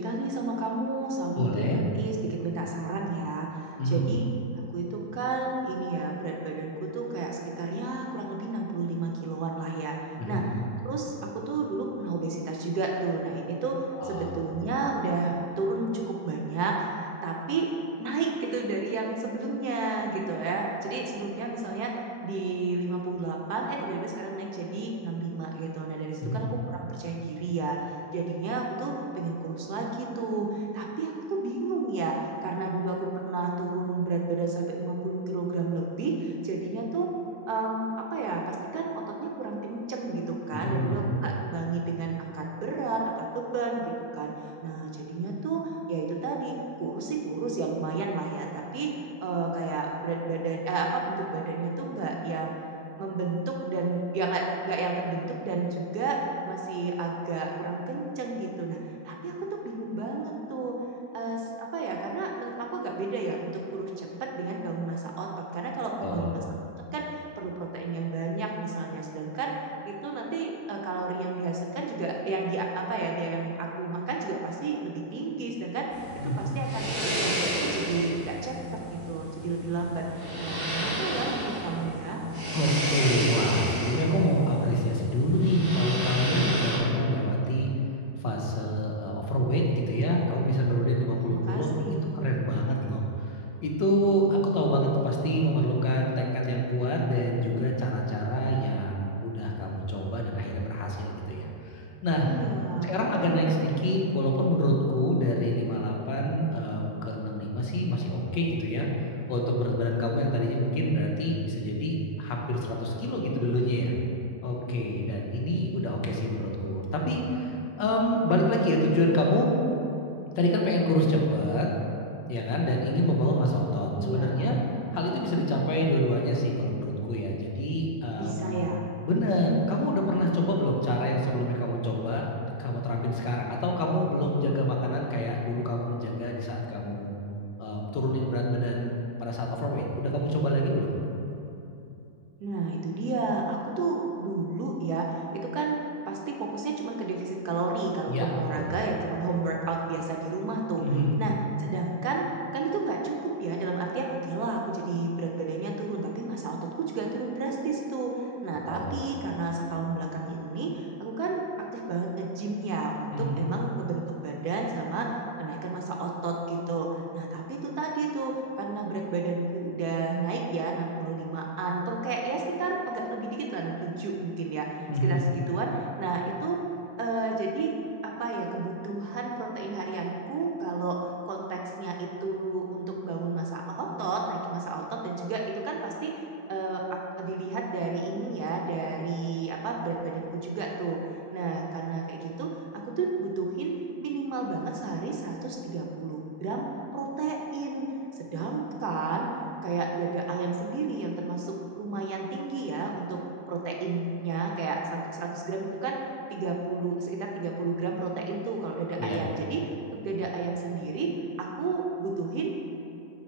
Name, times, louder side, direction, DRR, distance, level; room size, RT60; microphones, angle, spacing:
voice 1, 0.0-4.2 4.7-17.7 18.0-22.0 22.2-37.1 37.5-52.6 53.0-60.8 61.1-66.4 66.9-82.2 91.2-92.3 102.2-103.0 123.9-124.6 128.2-128.8 142.4-150.8 151.2-165.1 165.4-176.6 177.0-177.7 178.0-191.0 191.3-196.7 196.9-197.9 198.1-199.3 199.6-203.2 203.5-206.0 206.3-209.6 209.9-212.5, right 3 dB, 70° right, 0 dB, 1.0 m, -31 dB
voice 2, 1.4-1.8 3.8-4.0 10.2-10.5 13.9-14.3 26.2-26.4 40.5-41.0 66.0-66.3 76.2-76.5 82.5-87.7 88.2-91.7 92.2-102.3 102.8-113.9 114.4-119.5 120.4-121.7 122.3-124.6 124.9-128.5 129.0-132.3 132.6-137.1 137.6-140.9 148.1-148.3 148.5-148.8 150.8-151.1 158.7-158.9 163.1-163.4 174.9-175.2 209.0-209.2, equal, 80° left, 0 dB, 1.4 m, -27 dB
sound 1, 75.9-86.8, right 1 dB, 15° left, 1.3 m, -32 dB
7.1 x 3.5 x 4.3 m, 2.8 s
omnidirectional pair, 1.9 m